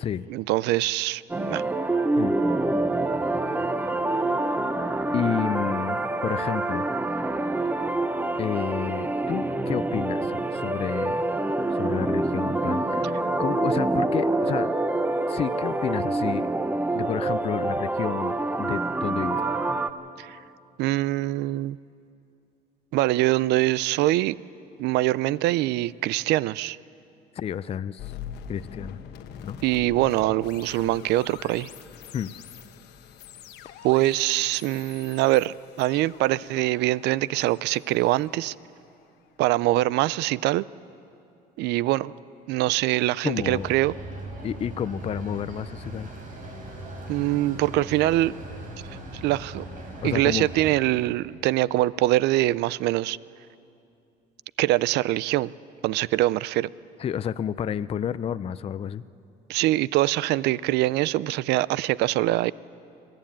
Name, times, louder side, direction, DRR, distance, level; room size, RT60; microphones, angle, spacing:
voice 1, 0.3-1.6 20.2-20.4 20.8-21.8 22.9-24.4 24.8-26.8 29.6-31.7 33.8-38.5 39.4-40.6 41.6-42.1 42.5-43.9 47.1-48.3 49.2-49.7 50.0-53.2 54.6-55.5 55.8-56.7 59.5-62.5, right 17 dB, 80° right, 20 dB, 0.4 m, -23 dB
sound 1, 1.3-19.9, right 2 dB, 10° right, 0.8 m, -26 dB
voice 2, 5.1-6.8 8.4-11.2 11.7-14.7 15.3-16.5 16.9-19.4 27.4-28.1 28.5-29.0 29.4-29.6 32.1-32.3 33.6-33.7 43.2-43.7 44.4-46.1 50.0-50.5 57.0-59.0, left 9 dB, 35° left, 15 dB, 0.4 m, -30 dB
sound 2, 28.0-39.0, left 8 dB, 75° left, 1.1 m, -44 dB
sound 3, 43.4-50.8, right 1 dB, 55° right, 4.5 m, -39 dB
22.0 x 14.5 x 8.7 m, 2.6 s
cardioid pair, 110°, 17 cm